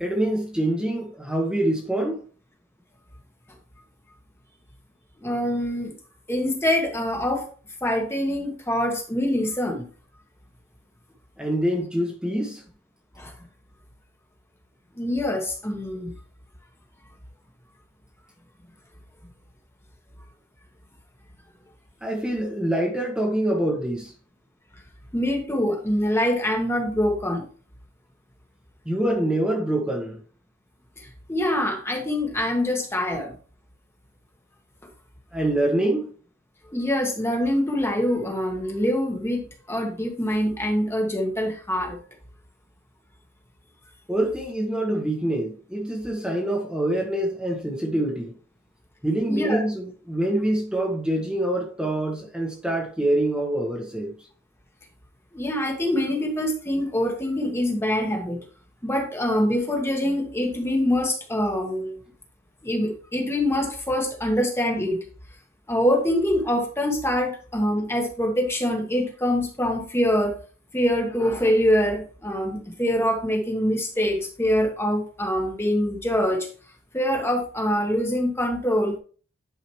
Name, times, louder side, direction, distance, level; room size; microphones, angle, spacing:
voice 1, 0.0-2.2 11.4-12.6 22.0-24.1 28.8-30.2 35.3-36.1 44.1-48.3 49.0-54.1, right 1 dB, 5° right, 1.2 m, -25 dB
voice 2, 5.2-5.9 6.3-7.5 7.8-9.9 13.2-13.3 14.9-16.1 25.1-27.4 31.0-33.3 36.7-42.0 49.3-49.6 55.3-58.4 58.8-62.0 62.6-65.0 65.7-70.4 70.7-76.5 76.9-79.0, left 1 dB, 15° left, 1.3 m, -24 dB
10.5 x 4.9 x 3.1 m
head